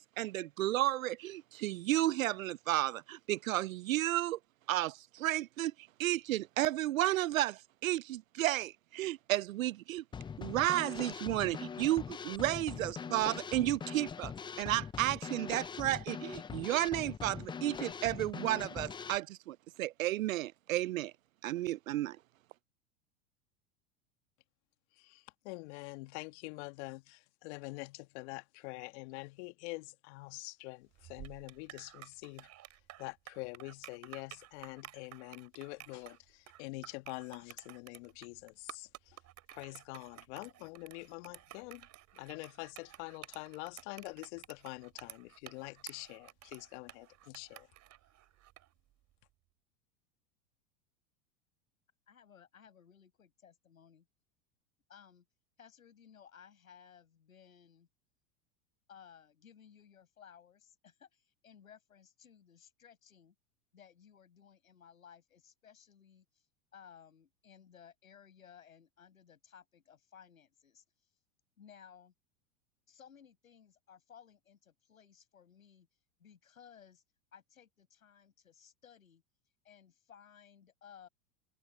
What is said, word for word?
and the glory to you, Heavenly Father, because you are strengthening each and every one of us each day as we rise each morning. You raise us, Father, and you keep us. And I'm asking that prayer in your name, Father, for each and every one of us. I just want to say amen. Amen. I mute my mic. Amen. Thank you, Mother Levinetta, for that prayer. Amen. He is our strength. Amen. And we just receive that prayer. We say yes and amen. Do it, Lord, in each of our lives in the name of Jesus. Praise God. Well, I'm going to mute my mic again. I don't know if I said final time last time, but this is the final time. If you'd like to share, please go ahead and share. I have a I have a really quick testimony. Um, Pastor Ruth, you know, I have been uh, giving you your flowers in reference to the stretching that you are doing in my life, especially um, in the area and under the topic of finances. Now, so many things are falling into place for me because I take the time to study and find uh,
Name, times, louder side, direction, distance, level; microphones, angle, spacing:
voice 1, 0.0-4.4 4.7-5.7 6.0-10.0 10.4-14.3 14.6-21.1 21.4-22.2, right 15 dB, 75° right, 0.6 m, -32 dB
Drum kit / Snare drum, 10.1-19.2, left 6 dB, 10° left, 0.5 m, -42 dB
voice 2, 25.0-32.5 33.0-39.2 39.5-41.9 42.1-47.7, left 26 dB, 55° left, 1.7 m, -46 dB
sound 1, 30.9-48.7, right 15 dB, 40° right, 4.5 m, -53 dB
voice 3, 52.1-54.1 54.9-55.3 55.6-57.9 58.9-63.3 63.7-66.5 66.7-70.8 71.6-72.1 72.9-75.9 76.2-77.0 77.3-79.2 79.6-81.1, left 8 dB, 85° left, 6.3 m, -59 dB
hypercardioid pair, 95°, 40 cm